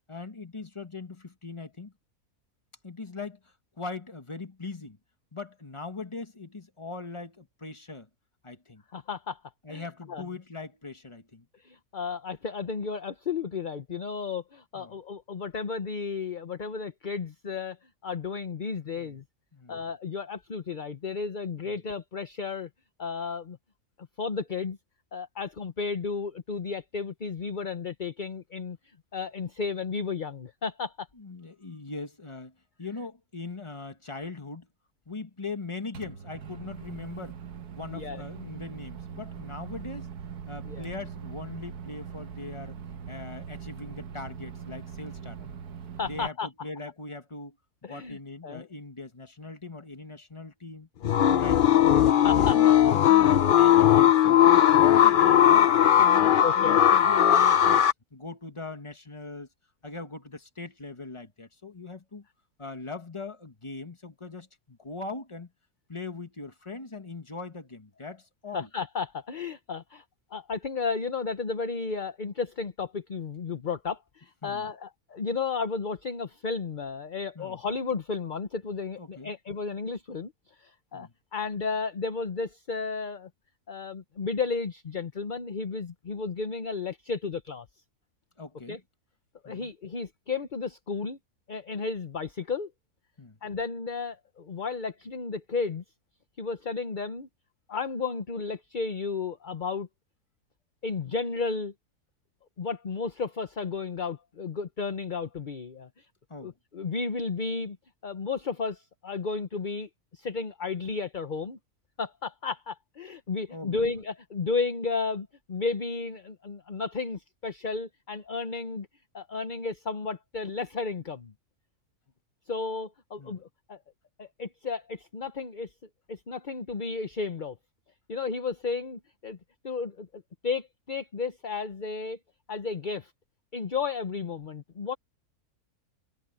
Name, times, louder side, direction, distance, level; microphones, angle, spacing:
voice 1, 0.1-1.9 2.8-3.4 3.8-5.0 5.3-8.1 8.4-8.8 9.6-11.5 14.7-14.9 18.9-19.1 19.5-19.8 31.2-32.5 32.8-34.7 35.1-37.4 37.7-40.1 40.5-42.8 43.1-45.4 46.1-47.5 47.9-50.9 51.3-51.8 52.1-55.7 56.0-57.8 58.1-59.5 59.8-62.2 62.6-65.5 65.9-68.7 74.4-74.7 77.3-77.6 79.0-79.3 80.9-81.1 88.4-88.8 89.4-89.7 93.2-93.4 106.3-106.5 113.5-113.8 123.2-123.4, left 3 dB, 20° left, 1.6 m, -40 dB
voice 2, 8.9-9.4 9.7-10.2 11.6-17.8 18.0-19.2 19.7-22.7 23.0-23.6 24.2-24.8 25.1-28.8 29.1-31.1 37.9-38.2 40.6-40.9 46.0-46.5 47.8-48.7 51.9-52.6 55.6-55.7 56.4-56.8 68.5-70.0 70.3-83.3 83.7-87.7 88.7-88.8 89.4-91.2 91.5-92.7 93.4-95.8 96.4-97.3 97.7-99.9 100.8-101.7 102.6-106.1 106.4-107.8 108.0-111.6 112.0-118.9 119.1-121.3 122.5-123.8 124.2-125.7 126.1-127.6 128.1-129.4 129.6-132.2 132.5-133.1 133.5-134.9, left 4 dB, 35° left, 1.0 m, -33 dB
Microwave oven, 35.9-46.3, right 7 dB, 85° right, 1.7 m, -41 dB
sound 1, 51.0-57.9, left 10 dB, 50° left, 0.6 m, -19 dB
omnidirectional pair, 1.6 m